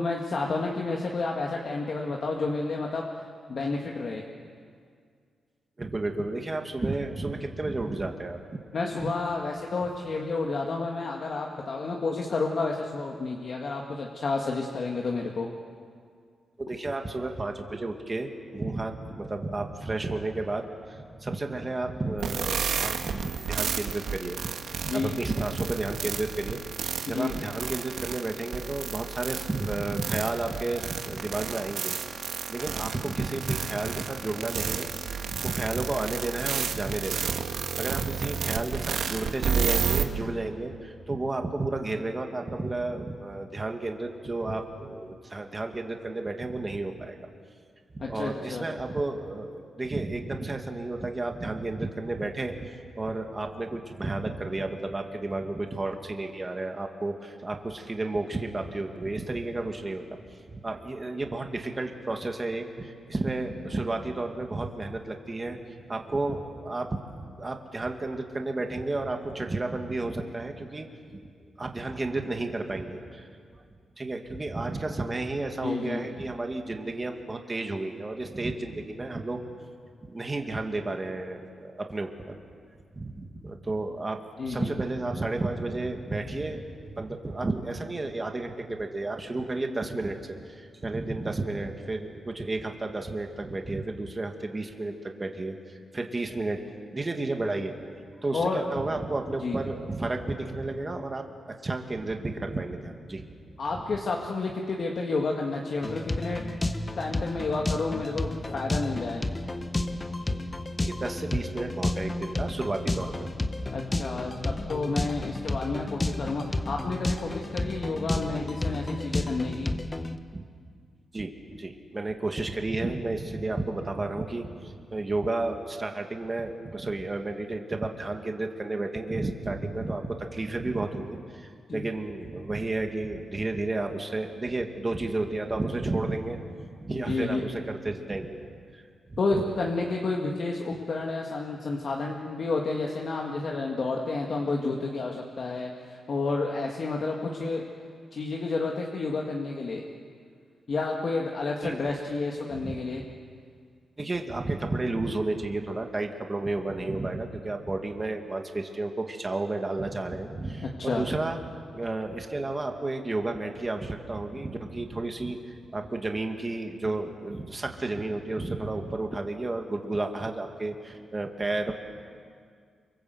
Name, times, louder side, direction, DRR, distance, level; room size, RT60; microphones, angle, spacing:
voice 1, 0.0-3.2 3.5-4.3 8.7-15.5 24.9-25.2 27.1-27.4 48.0-48.6 75.6-76.0 84.4-84.7 98.3-99.0 99.4-99.6 103.6-106.4 107.0-109.2 113.7-119.8 131.7-131.9 136.9-137.5 139.2-147.6 148.1-149.8 150.7-153.0 160.6-161.0, left 3 dB, 45° left, 0 dB, 2.2 m, -30 dB
voice 2, 5.8-8.4 16.7-24.4 24.8-26.6 27.1-31.9 32.5-37.3 37.8-47.3 47.9-60.2 60.5-65.6 65.9-67.0 67.4-71.3 71.6-73.3 74.0-79.4 80.1-82.4 82.9-96.6 96.9-97.8 98.2-103.2 110.8-113.3 120.3-120.5 121.1-138.4 138.7-138.8 139.1-139.5 151.6-151.9 152.5-152.8 154.0-161.4 161.7-171.7, right 2 dB, 20° right, 4 dB, 2.1 m, -32 dB
sound 1, 22.2-40.0, right 7 dB, 75° right, 1.7 m, -31 dB
sound 2, 105.8-120.2, left 2 dB, 20° left, 1.1 m, -31 dB
27.5 x 25.5 x 8.0 m, 2.1 s
wide cardioid pair, 145°, 0 cm